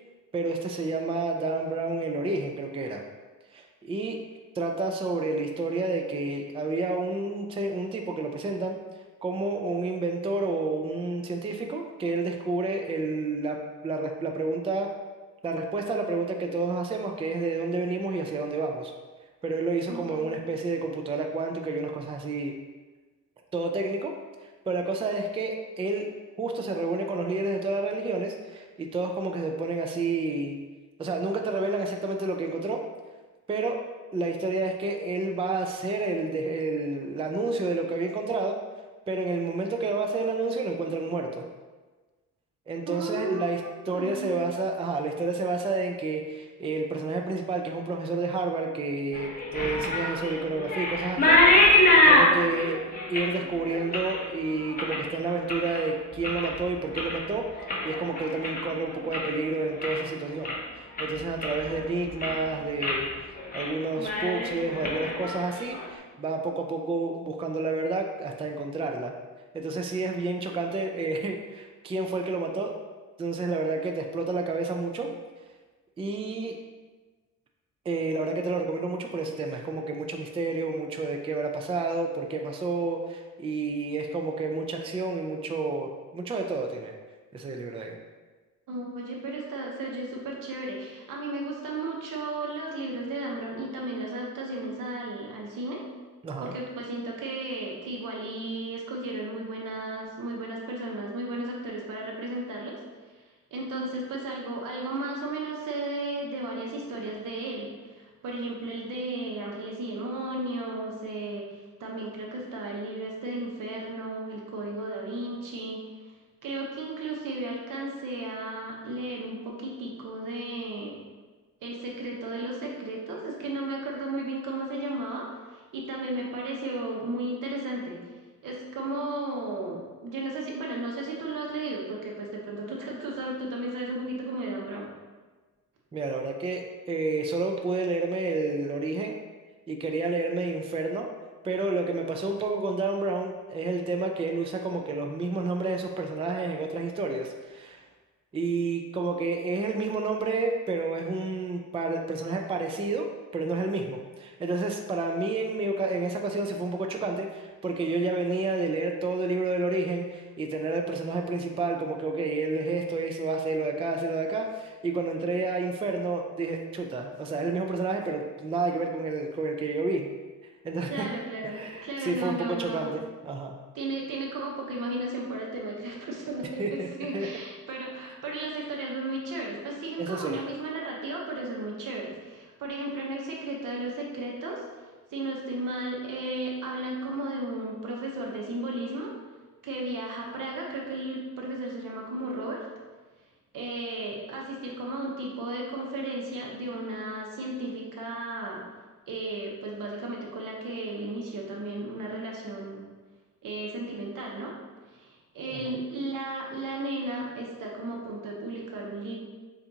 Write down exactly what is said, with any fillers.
pero este se llama Dan Brown El origen, creo que era. Y trata sobre la historia de que había un, se- un tipo que lo presentan como un inventor o un científico que él descubre el- la, la res- la pregunta, la respuesta a la pregunta que todos nos hacemos, que es de dónde venimos y hacia dónde vamos. Pero él lo hizo como en una Mm, especie de computadora cuántica y unas cosas así, todo técnico. Pero la cosa es que él justo se reúne con los líderes de todas las religiones y todos como que se ponen así, o sea, nunca te revelan exactamente lo que encontró, pero la historia es que él va a hacer el, de- el anuncio de lo que había encontrado, pero en el momento que va a hacer el anuncio lo encuentran muerto. Entonces la historia se mm, basa, ajá, la historia se basa en que el personaje principal, que es un profesor de Harvard que te enseña sobre iconografía y cosas así, Marina. tiene que ir descubriendo y como que está en la aventura de quién lo mató y por qué lo mató, y es como que él también corre un poco de peligro en toda esa situación. Entonces a través de enigmas, de algunos puzzles o algunas cosas así, va poco a poco buscando la verdad hasta encontrarla. Entonces sí es bien chocante eh, quién fue el que lo mató. Entonces la verdad que te explota la cabeza mucho y eh, la verdad que te lo recomiendo mucho por ese tema. Es como que mucho misterio, mucho de qué habrá pasado, por qué pasó y es como que mucha acción y mucho, mucho de todo tiene ese libro de ahí. Oye, pero está, se oye súper chévere. A mí me gustan mucho los libros de Dan Brown y también las adaptaciones al, al cine, porque Ajá. pues siento que, que igual y escogieron muy buenas, muy buenas personas, muy buenos actores para representarlos. Entonces, pues algo, algo más o menos sé de, de varias historias de él. Por ejemplo, el de Ángeles y Demonios, eh, también creo que está el libro este de Inferno, El Código Da Vinci. Creo que inclusive alcancé a leer un poquitico de El secreto de los secretos, es que no me acuerdo muy bien cómo se llamaba y también me pareció muy interesante. Es como, yo no sé si, bueno, no sé si tú lo has leído, porque pues de pronto tú, tú, sabes, tú también sabes un poquito como de Dan Brown. Mira, la verdad que eh, solo pude leerme El origen y quería leerme Inferno, pero lo que me pasó un poco con Dan Brown es el tema que él usa como que los mismos nombres de sus personajes en otras historias. Y como que es el mismo nombre, pero es un par- personaje parecido, pero no es el mismo. Entonces, para mí en, mi oca- en esa ocasión sí fue un poco chocante, porque yo ya venía de leer todo el libro del origen y tener al personaje principal como que, ok, él es esto, eso, hace lo de acá, hace lo de acá. Y cuando entré a Inferno, dije, chuta, o sea, es el mismo personaje, pero nada que ver con el, con el que yo vi. Entonces, Claro, claro, claro, sí fue no, un poco no, chocante. no. Ajá. Tiene, tiene como poca imaginación para el tema de crear personajes, sí. Pero, pero las historias son muy chéveres. Pues siguen Eso como una sí. misma narrativa, pero son muy chéveres. Por ejemplo, en El secreto de los secretos, si no estoy mal, eh, hablan como de un profesor de simbolismo que viaja a Praga, creo que el profesor se llama como Robert, eh, asistir como a un tipo de conferencia de una científica, eh, pues básicamente con la que él inició también una relación eh, sentimental, ¿no? Ajá. El- la, la nena está como a punto de publicar un libro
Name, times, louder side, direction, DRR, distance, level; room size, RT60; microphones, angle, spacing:
voice 1, 0.3-3.0 3.5-4.2 4.5-8.8 9.2-14.9 15.4-18.9 19.4-22.5 23.5-24.1 24.4-26.1 26.4-30.6 31.0-32.8 33.5-33.8 34.1-38.6 39.1-41.4 42.7-52.8 53.1-57.5 57.8-63.1 63.5-69.1 69.5-72.7 73.2-75.1 76.0-76.5 77.9-86.9 87.3-88.0 96.2-96.5 135.9-139.2 139.7-141.1 141.4-147.8 148.3-153.1 153.3-170.1 170.6-171.1 171.4-173.5 176.6-176.9 177.1-177.3 180.0-180.4 205.6-205.8, right 3 dB, 20° right, 3 dB, 0.3 m, -30 dB
voice 2, 19.9-20.3 42.9-44.4 88.7-95.8 96.4-102.8 103.5-115.8 116.4-121.0 121.6-128.1 128.4-134.9 170.9-172.9 173.7-184.6 185.1-189.1 189.6-192.7 193.5-198.7 199.1-202.9 203.4-204.6 204.9-209.2, right 2 dB, 80° right, -1 dB, 1.0 m, -34 dB
sound 1, 49.1-55.8 56.1-56.6 56.9-59.4 59.7-60.1 60.4-60.6 61.0-61.8 62.1-62.5 62.8-63.0 63.3-63.7 64.0-65.8, left 1 dB, 30° left, 0.8 m, -24 dB
6.9 x 2.6 x 2.8 m, 1.3 s
cardioid pair, 130°, 32 cm